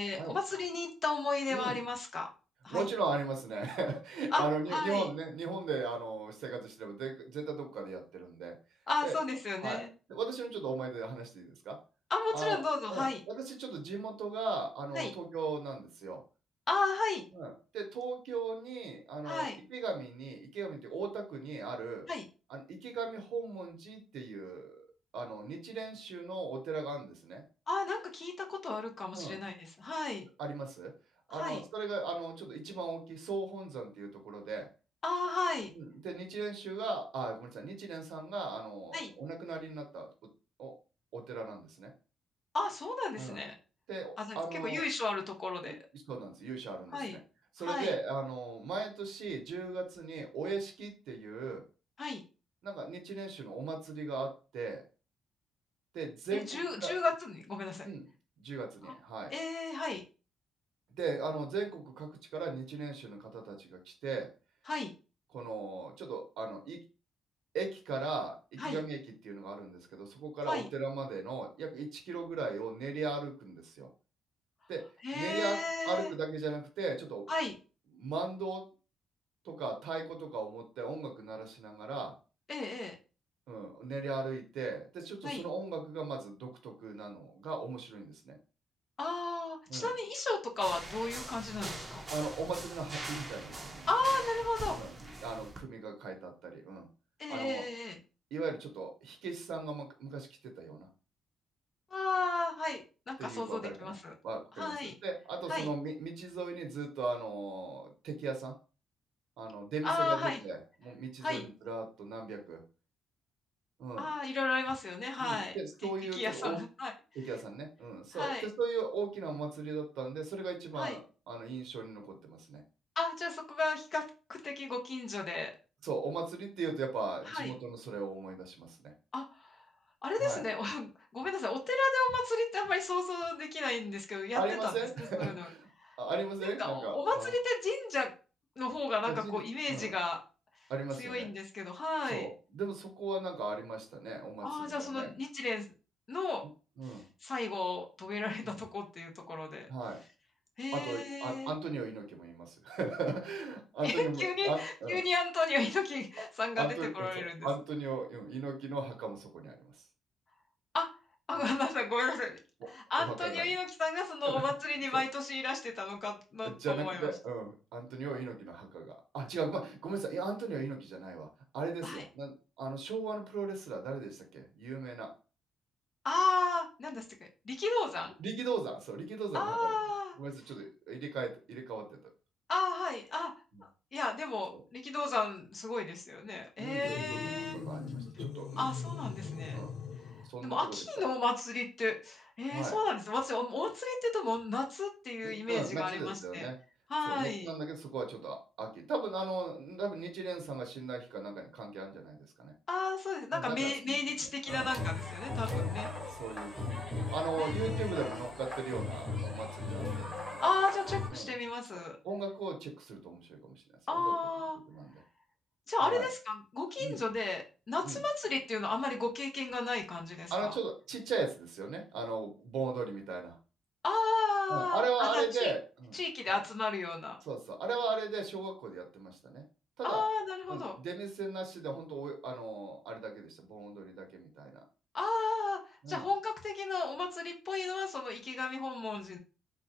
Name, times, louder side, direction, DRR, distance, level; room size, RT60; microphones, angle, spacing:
voice 1, 0.0-2.3 2.6-2.8 4.3-4.4 4.7-5.1 8.9-9.9 12.1-13.2 14.9-15.1 16.7-17.2 19.2-19.6 22.1-22.2 27.7-30.2 31.3-31.6 35.0-35.7 38.9-39.1 42.5-43.5 44.2-45.8 46.9-47.2 47.6-47.9 52.0-52.2 56.3-57.9 58.8-58.9 59.3-60.0 64.7-64.9 68.6-68.8 70.5-70.7 75.0-76.1 77.3-77.5 82.5-82.9 85.2-85.4 89.0-92.0 93.9-94.8 97.2-98.0 101.9-104.1 104.6-104.9 105.5-105.7 109.8-110.4 111.2-111.4 114.0-115.6 116.1-116.9 118.1-118.4 120.7-121.0 123.0-124.0 124.3-125.5 127.2-127.5 129.1-129.6 130.0-134.7 135.2-135.5 135.8-136.0 136.4-138.1 138.6-140.2 141.0-142.3 144.4-145.7 146.1-146.4 146.8-149.7 150.6-151.5 153.8-156.6 156.9-157.5 160.7-160.9 161.3-162.4 162.6-167.1 171.8-172.0 176.0-177.0 177.5-178.1 179.3-180.2 182.5-183.3 183.9-187.6 188.6-189.6 190.4-196.5 196.9-197.5 202.7-205.9 207.4-208.2 210.4-212.0 213.9-214.6 215.7-220.5 223.8-225.5 225.9-227.2 229.8-230.8 234.9-239.2, left 3 dB, 40° left, 2 dB, 0.8 m, -34 dB
voice 2, 2.7-8.5 9.0-9.1 9.6-9.8 10.1-11.8 12.3-12.6 12.9-16.2 17.3-22.1 22.5-24.9 25.1-27.4 29.1-29.4 30.4-30.9 31.3-34.7 35.7-40.1 40.6-40.7 41.1-41.9 43.2-43.4 43.9-44.8 45.6-47.2 47.5-51.6 52.6-54.8 55.9-56.9 57.8-58.0 58.4-59.3 61.0-64.3 65.3-66.8 67.5-73.9 74.7-74.8 75.1-75.6 75.8-77.3 77.9-78.6 79.4-82.1 83.5-88.4 89.7-89.9 92.1-93.9 94.7-96.9 97.3-97.6 98.3-100.3 100.6-100.9 103.2-103.9 104.2-108.5 109.4-112.6 113.8-114.1 115.2-116.6 117.1-122.6 125.8-128.9 130.2-130.4 134.3-135.7 136.0-137.3 139.1-139.9 140.7-141.3 142.1-145.1 146.8-147.0 148.4-148.6 149.7-150.0 150.7-155.0 156.5-159.6 161.3-161.5 163.0-163.4 164.2-165.0 166.4-171.3 171.5-175.1 178.2-179.8 180.2-182.1 184.5-184.6 186.6-188.7 189.5-189.7 190.3-190.8 192.5-192.8 195.2-196.6 197.1-202.5 203.3-204.7 205.5-206.7 207.1-210.1 211.1-211.3 212.0-213.6 213.9-214.1 214.7-214.9 215.8-216.1 216.8-217.0 217.8-218.0 220.3-223.4 224.5-226.0 226.3-226.4 227.2-229.4 229.8-230.0 230.5-234.6 235.8-236.1, right 4 dB, 80° right, 4 dB, 0.9 m, -38 dB
sound 1, 90.6-95.6, right 2 dB, 20° right, 0.7 m, -43 dB
sound 2, 186.8-190.3, left 6 dB, 75° left, 0.3 m, -40 dB
sound 3, 204.5-211.1, left 3 dB, 5° left, 1.2 m, -37 dB
3.8 x 2.3 x 2.8 m, 0.34 s
cardioid pair, 90°, 0 cm